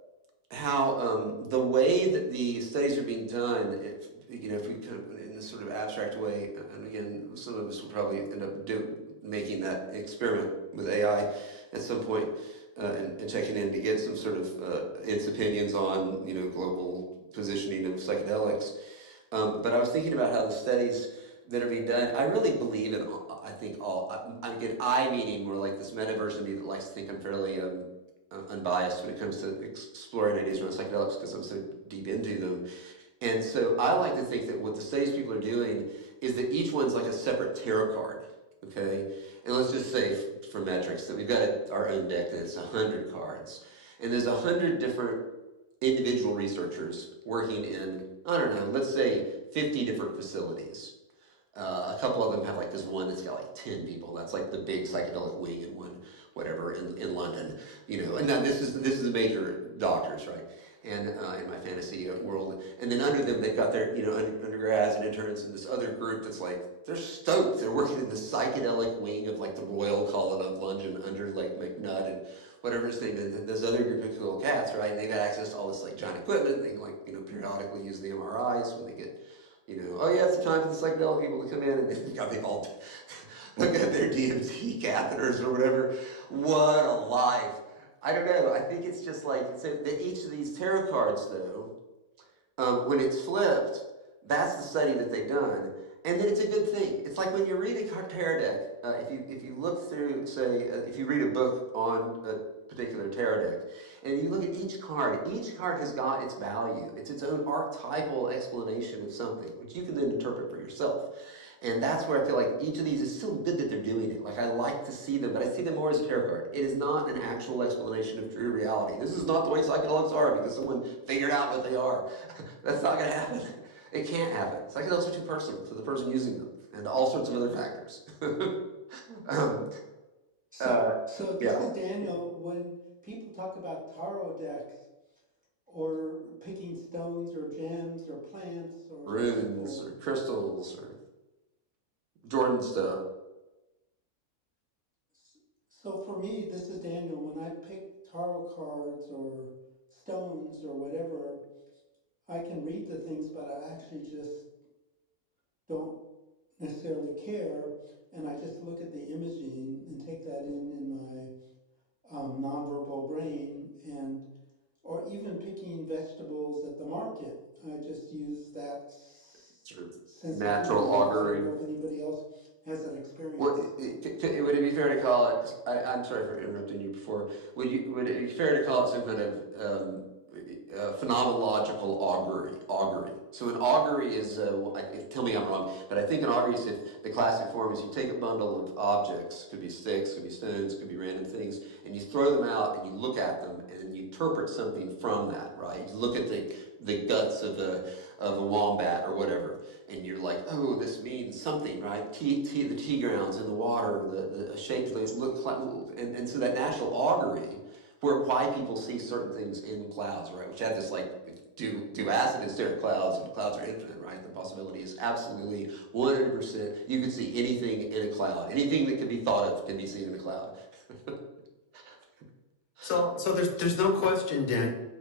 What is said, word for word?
how um, the way that the studies are being done, if, you know, if we kind of in this sort of abstract way, and again, some of us will probably end up do, making that experiment with A I at some point, uh, and, and checking in to get some sort of uh, its opinions on, you know, global positioning of psychedelics. Um, but I was thinking about how the studies that are being done, I really believe in, I think all, I, again, I meaning more like this meta version of me that likes to think I'm fairly um, unbiased when it comes to exploring ideas around psychedelics because I'm so deep into them. And so I like to think that what the studies people are doing is that each one's like a separate tarot card, okay? And let's just say for metrics that we've got a, our own deck that's one hundred cards. And there's one hundred different individual researchers working in, I don't know, let's say fifty different facilities. Uh, a couple of them have like this one that's got like ten people. That's like the big psychedelic wing in one, whatever, in, in London. You know, and now this is this is the major doctors, right? And uh, in my fantasy world, and then under them they've got their, you know, undergrads and interns and this other group that's like, they're stoked. They're working in the psychedelic wing of like the Royal College of London under like McNutt and whatever his name is. And this other group of cool cats, right? And they got access to all this like giant equipment. They can like, you know, periodically use the M R Is when they get, you know, oh yeah, it's the time for the psychedelic people to come in, and they've got they all look at their D M T catheters or whatever. What a life. I don't know, I think it's just like, so that each of these tarot cards though, um, when it's flipped, that's the study that they've done, and then it's a good thing. It's like when you read a tarot deck, uh, if you if you look through, say, uh, if you read a book on a particular tarot deck, and you look at each card, each card has got its value. It's its own archetypal explanation of something, which you can then interpret for yourself. And that's where I feel like each of these is still good that they're doing it. Like I like to see them, but I see them more as a tarot card. It is not an actual explanation of true reality. This is not the way psychedelics are because someone figured out what they are. That's not gonna happen. It can't happen. Psychedelics are too personal to the person using them and all sorts of other factors. um, so, uh, so this yeah. is Daniel, when people talk about tarot decks or picking stones or gems or plants or runes or, or crystals or Jordan stuff. So for me, this is Daniel, when I pick tarot cards or stones or whatever, I can read the things, but I actually just don't necessarily care, and I just look at the imaging and take that in in my um, nonverbal brain, and or even picking vegetables at the market, I just use that natural augury. If anybody else has an experience. Well, it, it, it, would it be fair to call it, I, I'm sorry for interrupting you before, would, you, would it be fair to call it some kind of um, uh, phenomenological augury, augury? So an augury is, uh, well, I, tell me I'm wrong, but I think an augury is if the classic form is you take a bundle of objects, could be sticks, could be stones, could be random things, and you throw them out and you look at them and you interpret something from that, right? You look at the, the guts of a, of a wombat or whatever, and you're like, oh, this means something, right? Tea, tea, the tea grounds in the water, the, the shapes they look like, and, and so that natural augury, where why people see certain things in clouds, right? Which have this like, do, do acid and stare at clouds, and the clouds are infinite, right? The possibility is absolutely one hundred percent, you can see anything in a cloud. Anything that can be thought of can be seen in a cloud. so, so there's, there's no question, Dan,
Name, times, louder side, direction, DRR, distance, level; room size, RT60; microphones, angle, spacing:
voice 1, 0.5-3.9 4.3-8.9 9.2-10.5 10.7-17.0 17.3-27.8 28.3-32.9 33.2-38.2 38.7-45.2 45.8-50.9 51.5-66.6 66.9-87.5 87.8-91.7 92.6-93.8 94.2-95.7 96.0-98.6 98.8-102.4 102.7-126.5 126.7-128.5 128.9-129.8 130.6-130.9 131.4-131.6 139.1-140.9 142.2-143.0 169.7-169.9 170.3-171.5 173.4-173.9 174.2-180.0 180.3-207.6 208.0-211.3 211.6-220.6 221.7-222.0 222.8-222.9 224.5-224.7, right 3 dB, 85° right, 2 dB, 1.2 m, -30 dB
voice 2, 131.1-132.8 133.0-134.8 135.7-139.9 145.7-149.5 149.9-151.4 152.3-154.4 155.7-155.9 156.6-157.7 158.1-161.3 162.0-164.2 164.8-169.6 170.1-173.5, equal, 10° right, -7 dB, 0.4 m, -37 dB
voice 3, 222.8-224.7, left 3 dB, 85° left, 2 dB, 1.1 m, -27 dB
3.2 x 2.0 x 3.2 m, 1.0 s
omnidirectional pair, 1.6 m